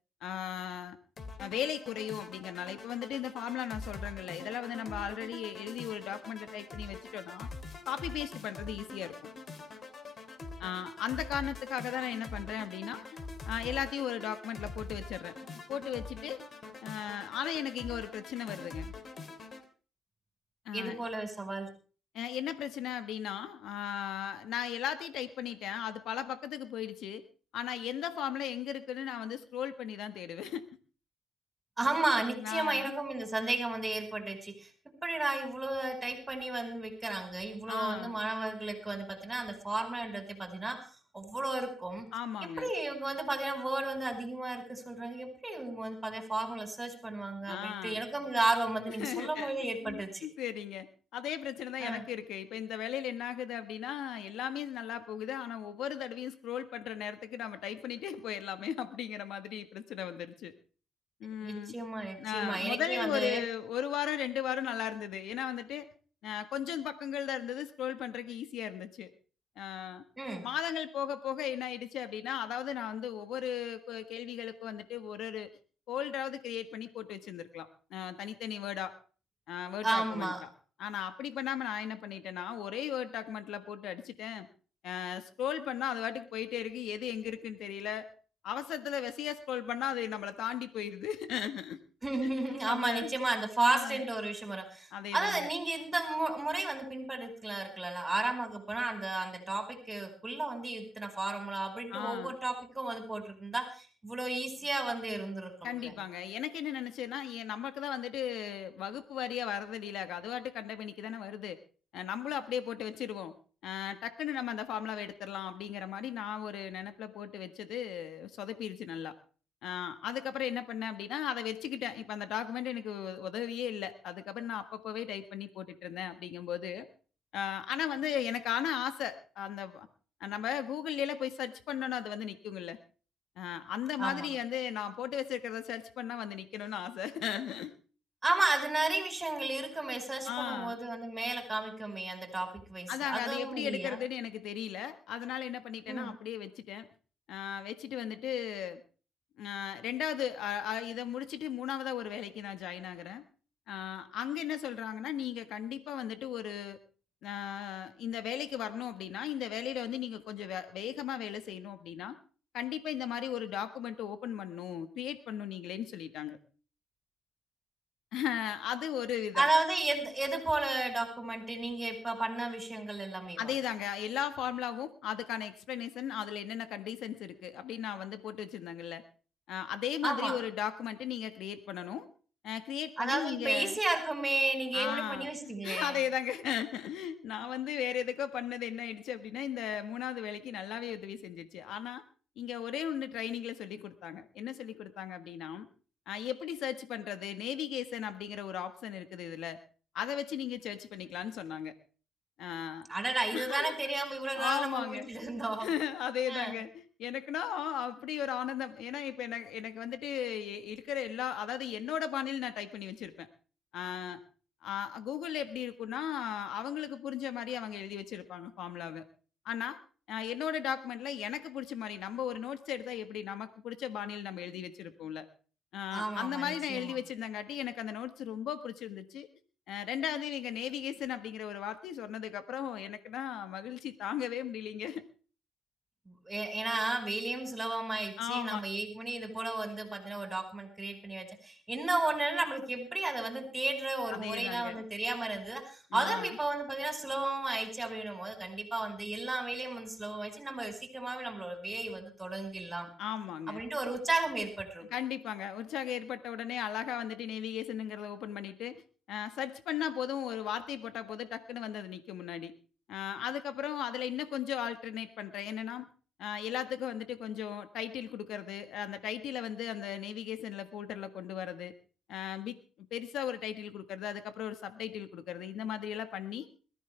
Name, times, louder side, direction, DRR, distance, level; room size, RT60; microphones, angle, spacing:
voice 1, 0.2-1.0 1.4-7.5 7.8-9.1 10.6-13.0 13.4-15.3 15.7-16.4 16.8-18.9 20.6-21.0 22.1-27.2 27.5-30.6 32.4-33.0 37.7-38.2 42.1-42.7 47.5-48.0 49.0-49.5 49.8-60.5 61.2-61.7 62.2-65.9 66.2-69.1 69.6-70.0 70.4-75.5 75.9-78.9 79.5-80.5 80.8-84.5 84.8-88.1 88.4-91.8 92.2-93.1 93.6-94.0 94.9-95.5 101.9-102.3 105.6-111.6 111.9-113.3 113.6-119.1 119.6-126.9 127.3-129.9 130.2-132.8 133.4-137.7 140.3-140.8 142.9-146.9 147.3-148.8 149.4-153.2 153.7-156.8 157.2-162.1 162.5-166.4 168.1-169.5 173.4-179.0 179.5-182.1 182.4-183.8 184.7-192.0 192.4-195.7 196.1-199.6 199.9-201.7 202.4-202.9 203.3-203.7 204.3-205.1 205.6-213.3 213.7-214.2 214.6-219.0 219.4-219.8 220.1-225.3 225.7-229.3 229.7-235.0 236.7-236.8 238.2-238.6 244.1-244.8 245.9-246.4 253.0-253.6 254.9-258.7 259.1-262.5 262.9-265.8 266.2-271.7 272.1-272.6 272.9-276.5, left 10 dB, 85° left, 10 dB, 1.5 m, -37 dB
sound 1, 1.2-19.6, left 3 dB, 45° left, 3.3 m, -45 dB
voice 2, 20.7-21.7 31.8-34.7 35.0-40.9 41.1-42.1 42.4-50.3 51.8-52.0 61.4-63.4 70.2-70.4 79.8-80.4 92.0-105.9 134.0-134.3 138.2-144.0 145.9-146.1 169.3-173.5 180.0-180.4 183.0-186.0 202.9-205.7 206.3-206.6 225.9-226.8 236.1-252.9 253.5-254.8, right 2 dB, 20° right, 6 dB, 5.0 m, -33 dB
21.5 x 14.5 x 3.4 m, 0.38 s
cardioid pair, 90°, 0 cm